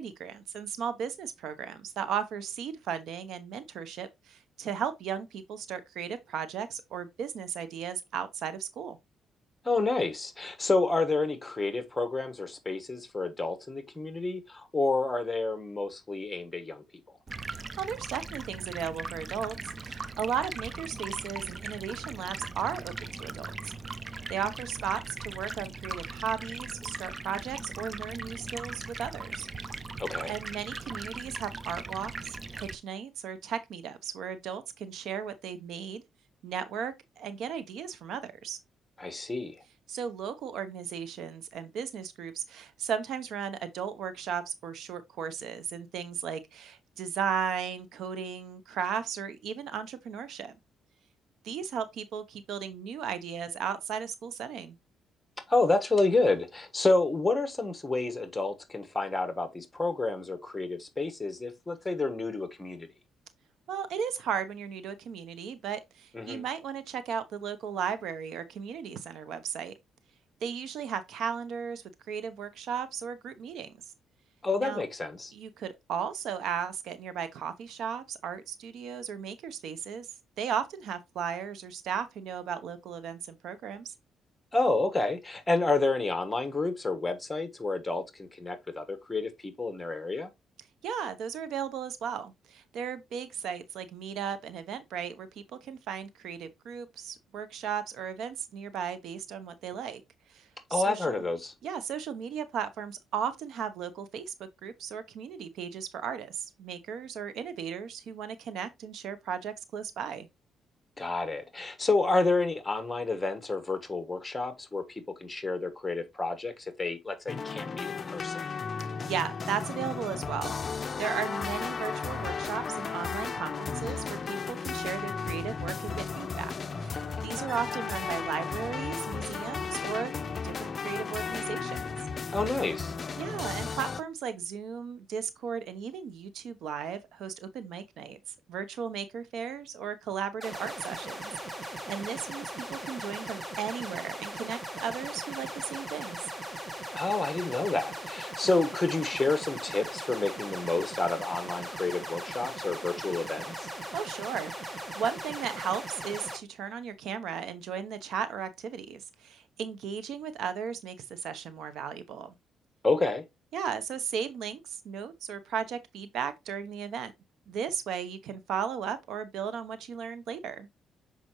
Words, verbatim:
community grants and small business programs that offer seed funding and mentorship to help young people start creative projects or business ideas outside of school. Oh, nice. So, are there any creative programs or spaces for adults in the community, or are they mostly aimed at young people? Well, there's definitely things available for adults. A lot of maker spaces and innovation labs are open to adults. They offer spots to work on creative hobbies, start projects, or learn new skills with others. Okay. And many communities have art walks, pitch nights, or tech meetups where adults can share what they've made, network, and get ideas from others. I see. So, local organizations and business groups sometimes run adult workshops or short courses in things like design, coding, crafts, or even entrepreneurship. These help people keep building new ideas outside a school setting. Oh, that's really good. So, what are some s- ways adults can find out about these programs or creative spaces if, let's say, they're new to a community? Well, it is hard when you're new to a community, but you Hmm. might want to check out the local library or community center website. They usually have calendars with creative workshops or group meetings. Oh, that Now, makes sense. you could also ask at nearby coffee shops, art studios, or maker spaces. They often have flyers or staff who know about local events and programs. Oh, okay. And are there any online groups or websites where adults can connect with other creative people in their area? Yeah, those are available as well. There are big sites like Meetup and Eventbrite where people can find creative groups, workshops, or events nearby based on what they like. Oh, I've heard of Social those. Yeah, social media platforms often have local Facebook groups or community pages for artists, makers, or innovators who want to connect and share projects close by. Got it. So, are there any online events or virtual workshops where people can share their creative projects if they, let's say, can't meet in person? Yeah, that's available as well. There are many virtual workshops and online conferences where people can share their creative work and get feedback. These are often run by libraries, museums, or different creative organizations. Oh, nice. Yeah, and platforms like Zoom, Discord, and even YouTube Live host open mic nights, virtual maker fairs, or collaborative art sessions. And this means people can join from anywhere and connect with others who like the same things. Oh, I didn't know that. So, could you share some tips for making the most out of online creative workshops or virtual events? Oh, sure. One thing that helps is to turn on your camera and join the chat or activities. Engaging with others makes the session more valuable. Okay. Yeah, so save links, notes, or project feedback during the event. This way, you can follow up or build on what you learned later.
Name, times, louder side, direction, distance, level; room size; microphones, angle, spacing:
voice 1, 0.0-9.0 17.5-23.5 24.3-29.7 30.2-36.0 36.4-38.6 39.9-50.5 51.4-54.8 63.7-69.7 70.4-73.8 74.6-74.8 75.3-80.1 80.4-83.9 90.8-100.0 100.3-101.3 101.6-110.3 118.8-130.2 130.4-132.0 133.2-138.2 138.5-146.3 153.9-162.3 163.5-167.1 167.5-170.7, right 7 dB, 75° right, 0.9 m, -36 dB
voice 2, 9.6-16.8 30.0-30.3 39.0-39.6 55.5-62.9 66.1-66.4 74.4-75.3 84.5-90.3 100.7-101.5 111.0-118.4 132.3-132.9 146.9-153.7 162.8-163.2, left 3 dB, 15° left, 1.4 m, -29 dB
Stream, 17.3-32.7, right 4 dB, 30° right, 0.6 m, -39 dB
sound 1, 117.3-134.0, left 5 dB, 40° left, 0.6 m, -35 dB
sound 2, 140.4-156.4, right 1 dB, 15° right, 1.6 m, -39 dB
6.6 x 5.0 x 3.1 m
cardioid pair, 90°, 0 cm